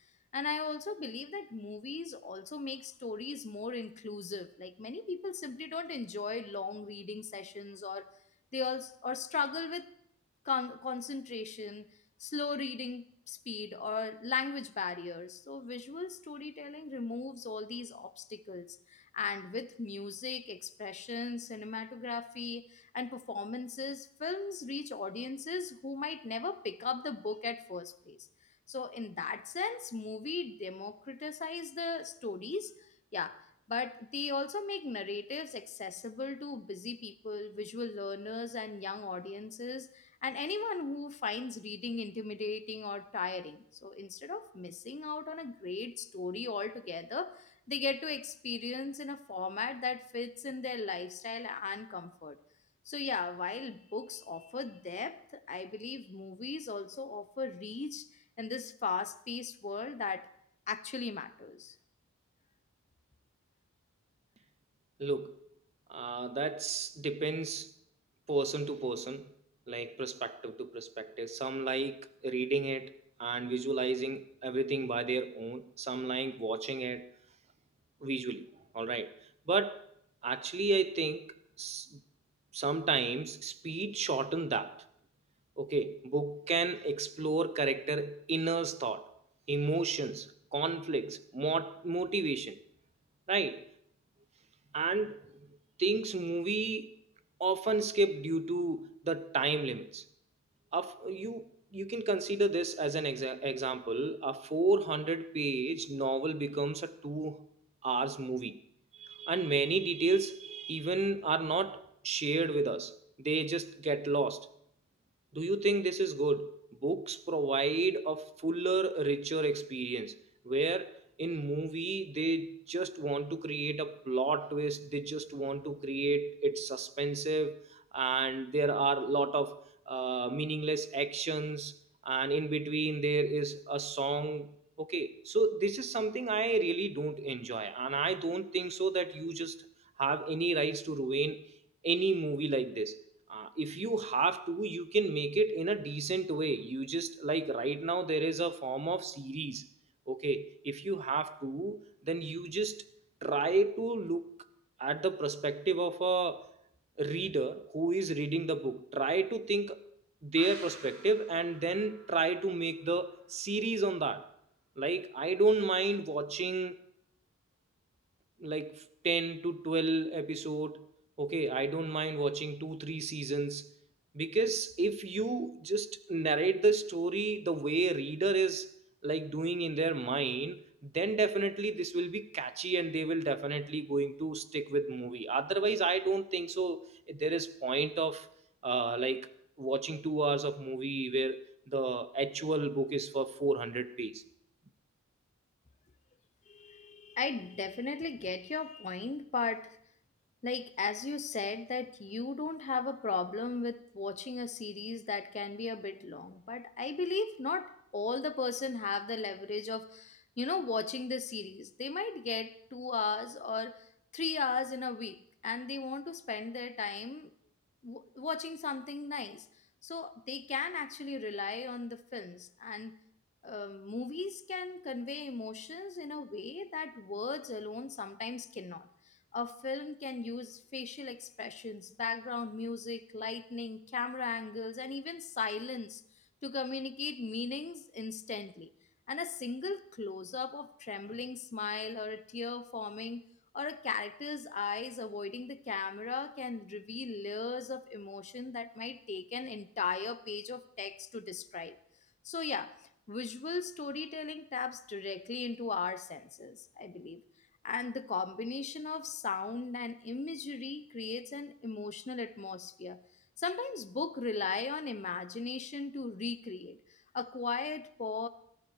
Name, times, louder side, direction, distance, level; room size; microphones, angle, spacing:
voice 1, 0.3-8.1 8.5-9.9 10.4-11.9 12.2-28.2 28.7-33.4 33.7-52.4 52.9-58.1 58.4-60.3 60.7-61.8 196.5-199.8 200.4-217.3 217.8-219.5 219.8-222.9 223.4-228.9 229.3-236.0 236.4-238.7 239.1-243.2 243.5-251.8 252.2-252.8 253.1-257.2 257.6-263.0 263.4-268.3, left 4 dB, 35° left, 0.6 m, -37 dB
voice 2, 65.0-65.4 65.9-67.7 68.3-69.3 69.7-72.9 73.2-77.1 78.0-78.5 78.7-79.1 79.5-79.8 80.2-82.0 82.5-84.8 85.6-89.1 89.5-92.6 93.3-93.7 94.7-95.2 95.8-96.9 97.4-100.0 100.7-107.4 107.8-108.6 109.0-114.5 115.3-120.2 120.4-129.6 129.9-131.8 132.0-139.6 140.0-141.5 141.8-143.0 143.3-149.7 150.1-152.8 153.2-154.3 154.8-156.5 157.0-159.8 160.2-164.3 164.8-166.8 168.4-170.9 171.2-173.7 174.1-178.7 179.0-186.8 187.1-188.3 188.6-189.3 189.6-191.4 191.7-194.2, right 3 dB, 30° right, 0.6 m, -32 dB
sound 1, 160.4-163.8 164.1-164.2, right 3 dB, 85° right, 4.7 m, -51 dB
18.0 x 14.5 x 4.7 m
head